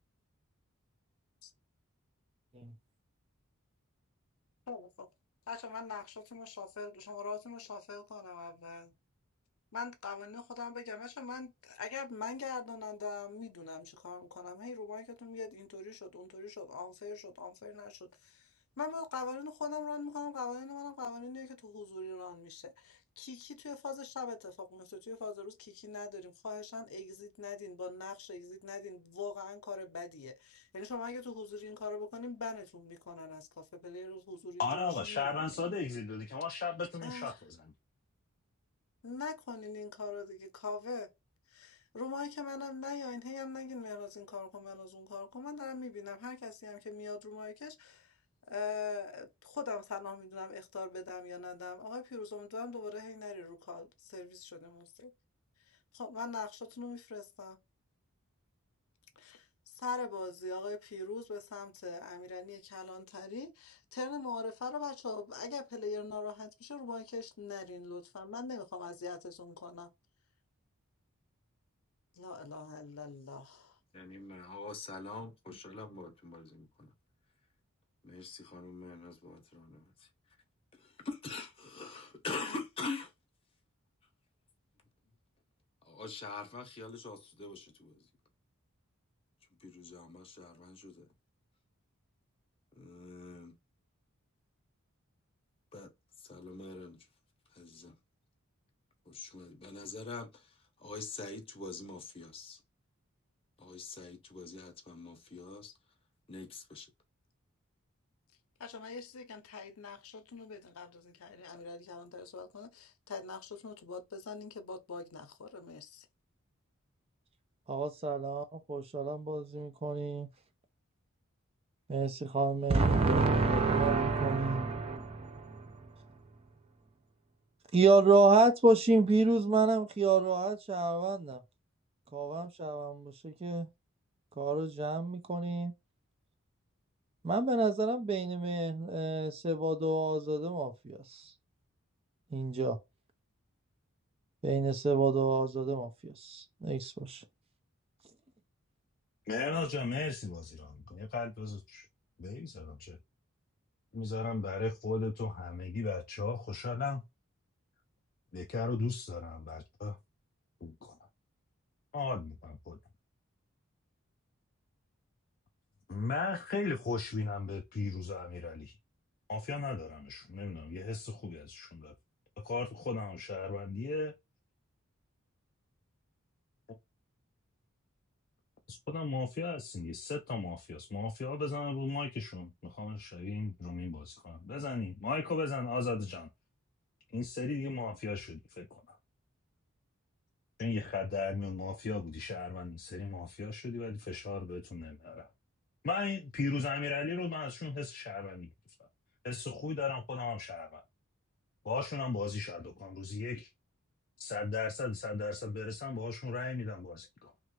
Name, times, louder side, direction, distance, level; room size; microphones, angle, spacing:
voice 1, 4.7-5.1 5.5-8.9 9.7-18.5 18.8-35.5 37.0-37.4 39.0-41.1 41.5-48.1 48.5-55.1 55.9-57.6 59.2-69.9 72.2-73.8 108.6-116.1, left 4 dB, 85° left, 0.6 m, -42 dB
voice 2, 34.6-37.7 149.3-151.9 152.2-153.0 153.9-157.0 158.3-160.0 160.6-161.0 161.9-162.8 165.9-168.8 169.3-171.9 172.4-174.1 176.7-176.8 178.7-186.3 187.1-189.0 190.6-195.3 195.8-198.5 199.2-200.8 201.6-203.5 204.2-207.3, left 4 dB, 40° left, 0.3 m, -36 dB
voice 3, 73.9-76.9 78.0-80.1 80.7-83.1 85.8-88.1 89.6-91.1 92.8-93.6 95.7-95.9 96.2-97.1 97.5-98.0 99.1-102.6 103.6-105.7 106.3-106.9, left 3 dB, 25° left, 0.7 m, -44 dB
voice 4, 117.7-120.3 121.9-125.9 127.7-131.4 132.1-133.7 134.4-135.7 137.2-141.3 142.3-142.8 144.4-147.2, right 3 dB, 25° right, 0.4 m, -29 dB
3.0 x 2.4 x 3.0 m
head